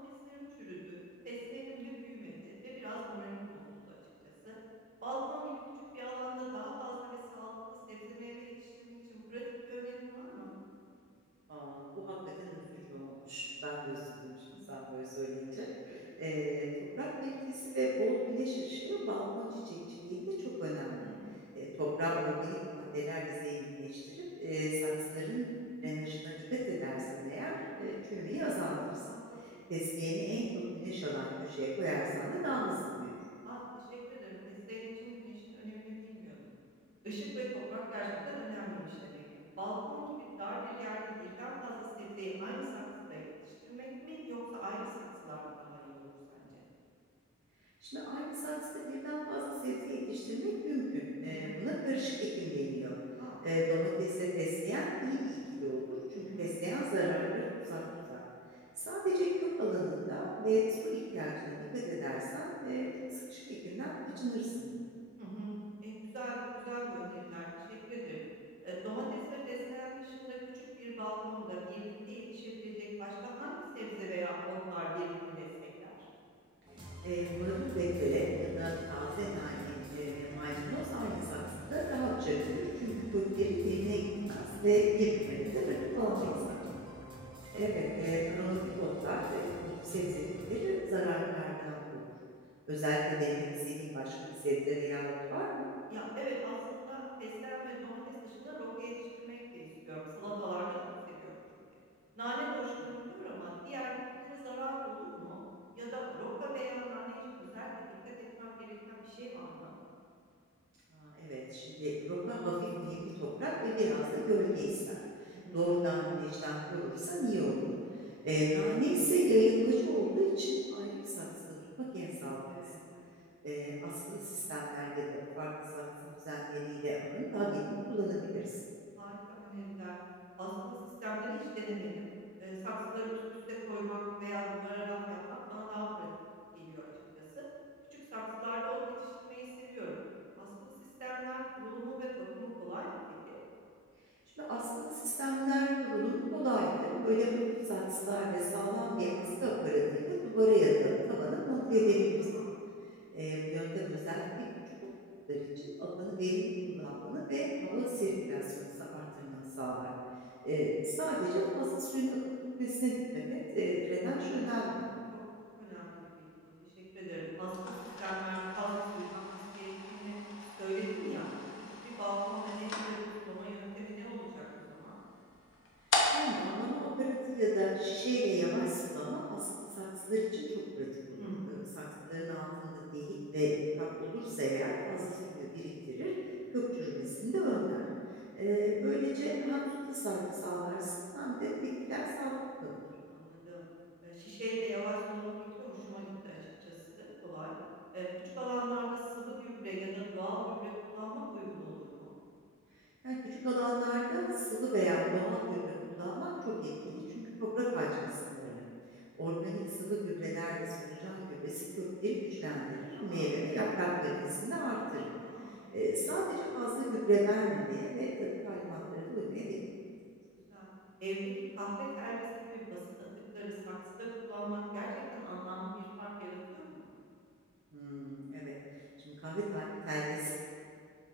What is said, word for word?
Patateslerim çürüdü, fesleğenimde büyümedi ve biraz moralim bozuldu açıkçası. Balkon gibi küçük bir alanda daha fazla ve sağlıklı sebze meyve yetiştirmek için pratik bir önerim var mı? Aa, bu hakikaten üzücü olmuş. Ben de üzüldüm şimdi sen böyle söyleyince. Eee, toprak kalitesi ve bol güneş ışığı balkon çiçekçiliğinde çok önemli. Eee, toprağı organik maddelerle zenginleştirip, eee, saksıların drenajına dikkat edersen eğer, eee, çürümeyi azaltırsın. Fesleğeni en çok güneş alan köşeye koyarsan da daha hızlı büyür. Ah, teşekkür ederim. Fesleğen için güneşin önemini bilmiyordum. Işık ve toprak gerçekten önemliymiş demek ki. Balkon gibi dar bir yerde birden fazla sebzeyi aynı saksıda yetiştirmek mi yoksa ayrı saksılarda mı daha iyi olur sence? Şimdi aynı saksıda birden fazla sebze yetiştirmek mümkün. Eee, buna karışık ekim deniyor. Ha, Eee, domatesle fesleğen iyi bir ikili olur. hı Çünkü hı. fesleğen zararları uzak tutar. Sadece kök alanında ve su ihtiyacına dikkat edersen eee, çok sıkışık ekimden kaçınırsın. Hı hı. E, güzel, güzel bu öneriler. Teşekkür ederim. E, domates ve fesleğen dışında küçük bir balkonda birlikte yetişebilecek başka hangi sebze veya otlar birbirini destekler? Eee, marul ve tere ya da taze nane eee, ve maydanoz aynı saksıda rahatça büyür. Çünkü kökleri derine gitmez ve birbirine de rakip olmazlar. Evet, eee, aromatik otlar ve kuru sebze türleri zararlardan korur. Özellikle denemek istediğin başka bir sebze veya ot var mı? Ya, evet, aslında fesleğen ve domates dışında roka yetiştirmek de istiyorum. Salatalarda çok seviyorum çünkü. Nane de hoşuma gidiyor ama diğer bitkilere zarar olur mu? Ya da roka veya nane için özellikle dikkat etmem gereken bir şey var mı? A, evet, şimdi roka hafif nemli toprak ve biraz da gölge ister. Hı hı. Doğrudan güneşten korursan iyi olur. Eee, nane ise yayılmacı olduğu için ayrı bir saksıda tutmak en sağlıklısı. Evet. Eee, askılı sistemlerde de farklı saksı düzenleriyle alıp daha verimli kullanabilirsin. Harika öneriler. Askılı sistemleri hiç denemedim. Eee, saksıları üst üste koymak veya duvara raf yapmak bana daha pratik geliyor açıkçası. Küçük saksılarda ot yetiştirmeyi seviyorum. Askılı sistemler kurulumu ve bakımı kolay mı peki? Şimdi askılı sistemler kurulumu kolaydır. Böyle hafif saksılar ve sağlam bir askı aparatıyla duvara ya da tavana monte edebilirsin. Eee, bu yöntem özellikle küçük okullar için alanı verimli kullanmanı ve hava sirkülasyonunu artırmanı sağlar. Eee, sadece fazla suyun akıp gitmesine dikkat et. Eee, drenaj önemli. Çok çok önemli bir bilgi bu. Teşekkür ederim. Askılı sistemlerde fazla suyun akması gerektiğini söyledin ya. Küçük bir balkonda en pratik sulama yöntemi ne olacak o zaman? Yani damlama aparatı ya da şişeyle yavaş sulama aslında saksılar için çok pratik Hı olur. hı. Eee, saksıların altında delik ve kap olursa eğer fazla suyu biriktirir, kök çürümesini de önler. Eee, böylece hem su tasarrufu sağlarsın hem de bitkiler sağlıklı kalır. Anladım. Eee, şişeyle yavaş sulama fikri hoşuma gitti açıkçası. Kolay. Eee, küçük alanlarda sıvı gübre ya da doğal gübre kullanmak uygun olur mu? Yani küçük alanlarda sıvı veya doğal gübre kullanmak çok etkili çünkü toprak hacmi sınırlı. Organik sıvı gübreler ve solucan gübresi kökleri güçlendirir, meyve ve yaprak kalitesini artırır. A! Eee, sadece fazla gübre vermemeye ve tabii talimatlara da uymaya dikkat et. Güzel. Evdeki kahve telvesi gibi basit atıkları saksıda kullanmak gerçekten anlamlı bir fark yaratıyor mu? Hımm, evet. Şimdi kahve te telvesi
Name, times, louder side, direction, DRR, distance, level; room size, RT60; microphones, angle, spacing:
voice 1, 0.0-4.0 4.2-4.5 5.0-5.6 5.9-10.5 15.5-16.2 21.0-21.4 29.0-29.4 33.4-36.5 37.0-39.2 39.6-46.6 51.2-51.5 53.2-53.4 56.1-56.5 65.2-65.5 65.8-68.2 68.6-75.9 82.8-83.1 85.9-87.2 87.5-87.8 95.9-100.8 101.1-101.4 102.1-105.4 105.7-109.7 115.3-115.6 117.8-118.2 122.5-123.2 129.0-130.0 130.4-132.1 132.4-136.1 136.5-136.9 137.1-137.5 137.9-140.0 140.4-140.7 141.0-143.4 148.6-148.8 151.7-151.9 152.2-152.6 164.7-164.8 165.1-165.2 165.6-166.3 166.6-170.1 170.6-171.2 171.7-174.9 181.2-181.5 193.1-193.6 194.0-197.6 197.9-202.1 206.8-207.2 212.9-213.3 215.2-216.0 220.5-220.7 221.0-223.1 223.3-226.8, right 1 dB, 40° right, -6 dB, 1.6 m, -42 dB
voice 2, 11.5-12.6 12.9-15.7 15.9-16.7 17.0-20.2 20.6-21.1 21.5-25.5 25.8-26.4 26.7-29.0 29.7-33.1 47.8-52.9 53.4-57.8 58.1-58.2 58.9-64.7 77.0-81.4 81.7-86.4 87.5-92.0 92.7-94.1 94.4-95.7 110.9-117.7 118.2-121.2 121.8-122.4 123.4-125.5 125.7-128.5 144.4-147.4 147.7-152.2 153.1-154.3 155.3-159.9 160.4-162.2 162.6-162.9 163.3-164.9 176.1-180.5 180.7-181.2 181.5-183.5 183.8-186.1 186.5-187.8 188.3-192.7 203.0-208.6 209.2-215.1 215.7-219.5 227.7-228.5 229.0-230.3, equal, 55° right, -5 dB, 0.8 m, -34 dB
sound 1, 76.6-90.8, right 1 dB, 25° right, 0.8 m, -48 dB
sound 2, 167.4-177.8, left 2 dB, 65° left, 1.0 m, -40 dB
5.6 x 5.3 x 4.3 m, 2.3 s
head